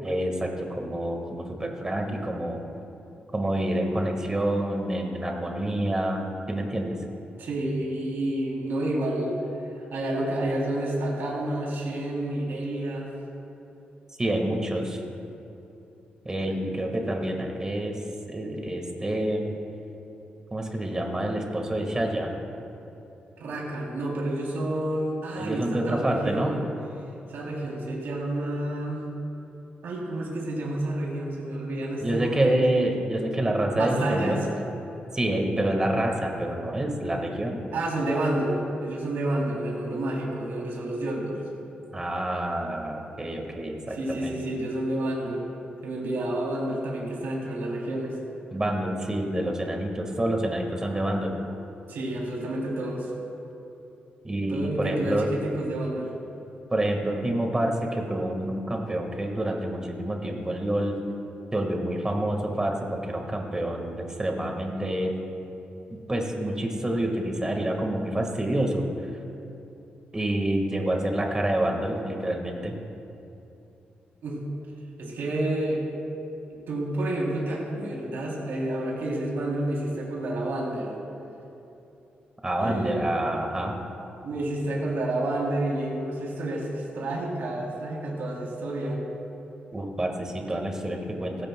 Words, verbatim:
Exacto, como, como súper tranqui, como, como ir en conexión, en, en armonía, ¿sí me entiendes? Sí, y no, igual, allá lo que allá es donde está Karma, Shen, Irelia. Sí, hay muchos. Eh, y creo que también es eh, este, ¿cómo es que se llama? El esposo de Shaya. Rakan, no, pero ellos son. Ay, Ellos son esa de es la otra parte, ¿no? región. Esa región se llama. Ay, ¿cómo es que se llama esa región? Se me olvida en Yo este sé momento. que, yo sé que la raza de ellos también es, ¿Vasallas? sí, eh, pero es la raza, pero no es la región. Ah, son de Bandur. Ellos son de Bandur, del mundo mágico, de donde son los Yordles. Ah, ok, ok, Sí, sí, sí, sí, exactamente. ellos son de Bandur. Se me olvidaba Bandur también que está dentro de las regiones. Bandon, sí, de los enanitos. Todos los enanitos son de Bandon. Sí, absolutamente todos. Todos Y, los por criaturas ejemplo, chiquiticos de Bandur. por ejemplo, Timo Parce, que fue un, un campeón que durante muchísimo tiempo en LoL se volvió muy famoso, Parce, porque era un campeón extremadamente, pues, muy chistoso de utilizar y era como muy fastidioso. Y llegó a ser la cara de Bandon, literalmente. Mm. Es que tú, por ejemplo, te acuerdas, eh, ahora que dices Bandur, me hiciste acordar a Vander. A Vander, Eh, ajá. Me hiciste acordar a Vander y esa historia es, es trágica, es trágica toda esa historia. Uf, parce, sí, toda la historia que cuenta.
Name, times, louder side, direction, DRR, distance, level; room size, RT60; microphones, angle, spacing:
voice 1, 0.0-2.6 3.3-7.0 14.2-15.0 16.2-19.5 20.5-22.3 25.4-26.5 32.0-34.4 35.1-37.7 41.9-44.4 48.5-51.4 54.2-55.3 56.7-61.0 61.5-65.1 65.9-68.9 70.1-72.8 82.4-83.8 89.7-91.5, right 1 dB, 20° right, 2 dB, 1.7 m, -27 dB
voice 2, 7.4-9.4 9.7-13.1 23.4-26.6 27.3-29.1 29.8-32.6 33.7-34.4 37.7-41.4 43.9-45.5 45.8-48.2 51.9-53.1 54.5-56.1 74.2-74.4 75.0-75.9 76.7-80.9 82.6-83.1 84.2-89.0, right 1 dB, 85° right, -3 dB, 3.2 m, -29 dB
18.5 x 15.5 x 2.3 m, 2.8 s
cardioid pair, 110°, 3 cm